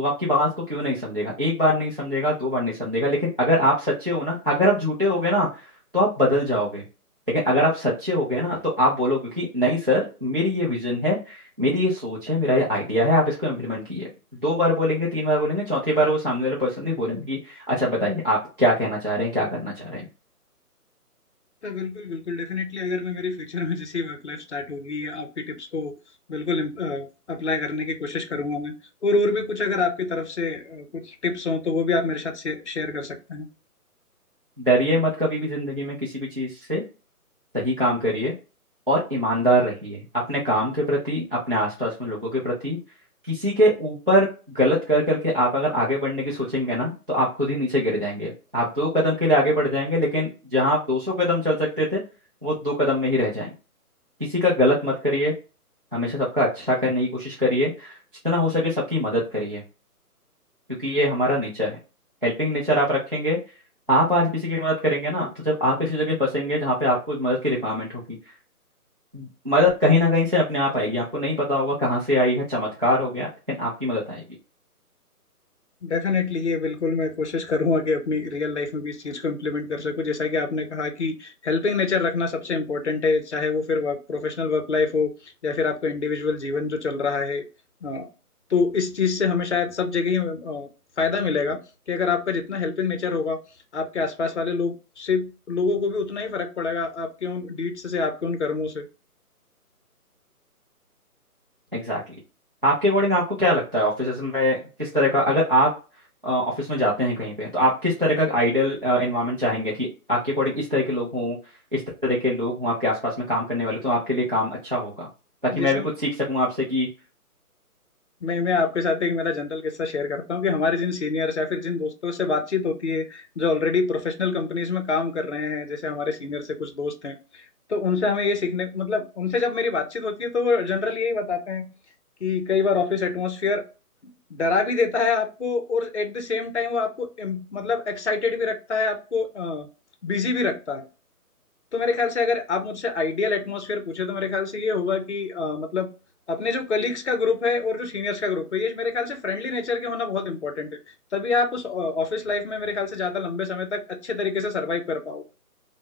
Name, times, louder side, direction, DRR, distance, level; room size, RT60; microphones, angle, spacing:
voice 1, 0.0-5.5 5.9-6.8 7.3-14.1 14.4-20.1 34.6-36.8 37.5-38.3 38.9-42.8 43.3-44.3 44.5-52.0 52.4-53.5 54.2-55.3 55.9-58.0 58.2-59.6 60.8-61.8 62.2-63.4 63.9-67.9 69.1-74.2 101.7-102.0 102.6-105.7 106.2-111.4 111.7-115.1 115.6-116.9, equal, 40° right, -5 dB, 0.4 m, -23 dB
voice 2, 21.6-25.9 26.3-28.7 29.0-33.5 75.8-87.5 87.8-88.1 88.5-90.7 91.0-91.6 91.9-93.4 93.7-98.9 115.4-115.9 118.2-131.7 132.2-133.6 134.0-139.7 140.0-140.9 141.7-145.9 146.3-150.7 151.1-155.2, left 4 dB, 50° left, 5 dB, 0.5 m, -26 dB
2.2 x 2.0 x 3.4 m, 0.32 s
hypercardioid pair, 170°, 46 cm